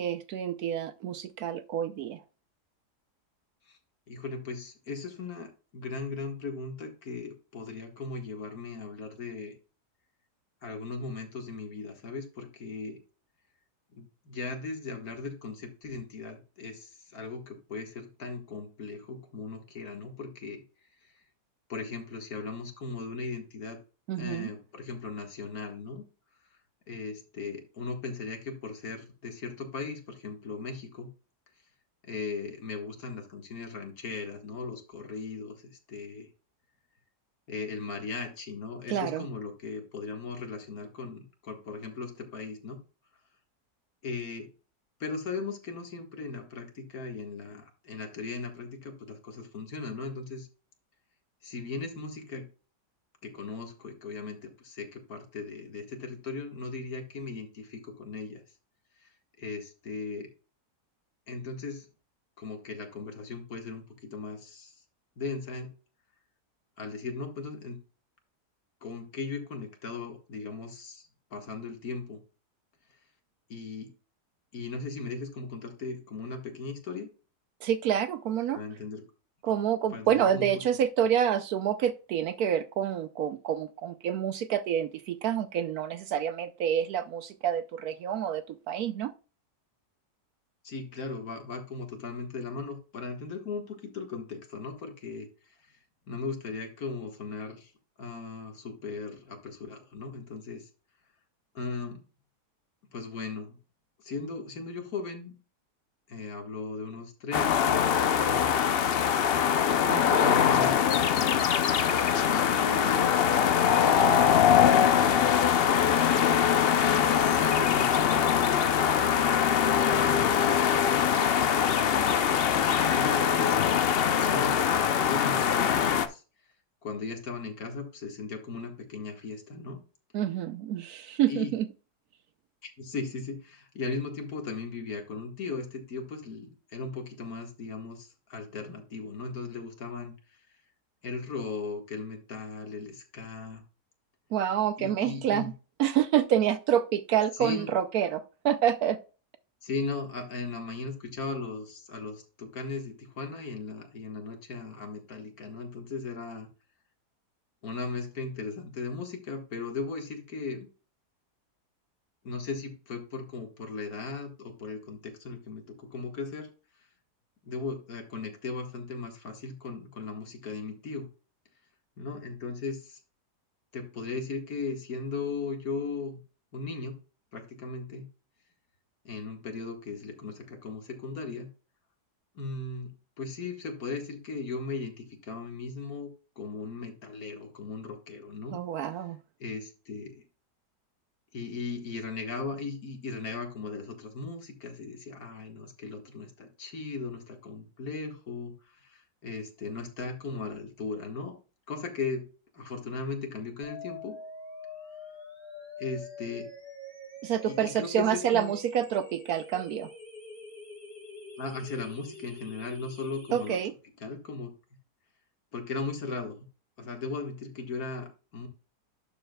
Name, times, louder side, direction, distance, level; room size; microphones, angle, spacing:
voice 1, 0.0-2.2 24.1-24.5 38.9-39.3 77.6-78.6 79.4-89.1 109.8-110.4 130.1-131.7 144.3-145.5 145.8-149.0 188.5-189.2 207.2-209.9 213.3-213.7, right 9 dB, 70° right, 1.0 m, -28 dB
voice 2, 4.1-9.5 10.6-13.0 13.9-20.6 21.7-23.8 24.2-26.1 26.9-31.1 32.0-36.3 37.5-42.8 44.0-44.5 45.0-50.5 51.4-52.5 53.2-58.4 59.0-59.1 59.4-60.3 61.3-61.9 62.4-64.7 65.2-65.7 66.8-67.8 68.8-72.2 73.5-73.9 74.5-77.1 78.5-79.0 79.9-80.5 90.6-95.3 96.1-97.7 98.0-100.7 101.5-102.0 102.9-103.6 104.0-105.3 106.1-108.8 109.9-111.5 112.1-115.9 116.7-120.6 121.9-126.2 126.8-129.8 131.3-131.5 132.6-140.1 141.0-143.6 144.8-145.5 147.4-147.7 149.6-156.5 157.6-160.7 162.2-166.5 167.5-171.1 172.0-173.0 173.7-176.2 176.5-177.0 177.3-178.1 179.1-181.5 182.4-186.1 186.4-188.6 189.4-190.1 191.3-198.5 198.8-201.4 201.7-202.3 202.5-204.2 205.8-206.5 207.5-208.5 211.4-213.6 214.0-214.5 215.5-216.5 216.8-218.5, left 4 dB, 60° left, 1.9 m, -37 dB
sound 1, 107.3-126.1, left 8 dB, 75° left, 0.5 m, -23 dB
sound 2, 203.6-213.6, left 2 dB, 15° left, 5.2 m, -45 dB
11.0 x 7.1 x 2.2 m
omnidirectional pair, 1.8 m